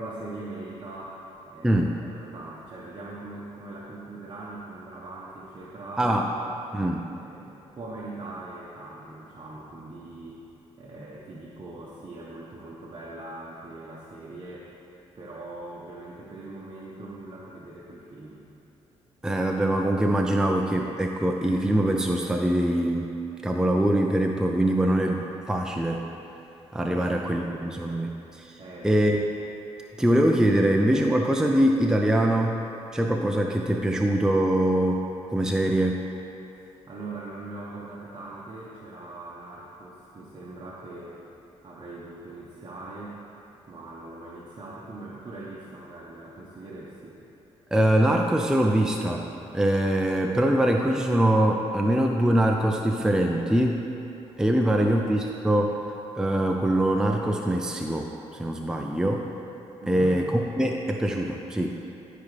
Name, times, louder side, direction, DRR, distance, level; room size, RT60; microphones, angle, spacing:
voice 1, 0.0-6.6 7.2-10.4 10.8-14.7 15.1-18.4 26.8-27.6 28.6-29.0 36.9-41.2 41.6-43.2 43.7-47.2 54.5-54.9 59.8-60.2, right 2 dB, 40° right, -6 dB, 1.0 m, -41 dB
voice 2, 19.2-23.1 23.4-25.2 25.5-26.0 26.7-28.1 28.4-28.5 28.8-29.2 30.0-32.6 32.9-36.1 47.7-49.3 49.5-53.8 54.4-55.7 56.2-59.3 59.9-61.7, right 1 dB, 5° right, 1 dB, 0.5 m, -23 dB
11.0 x 4.9 x 3.3 m, 2.8 s
cardioid pair, 85°, 12 cm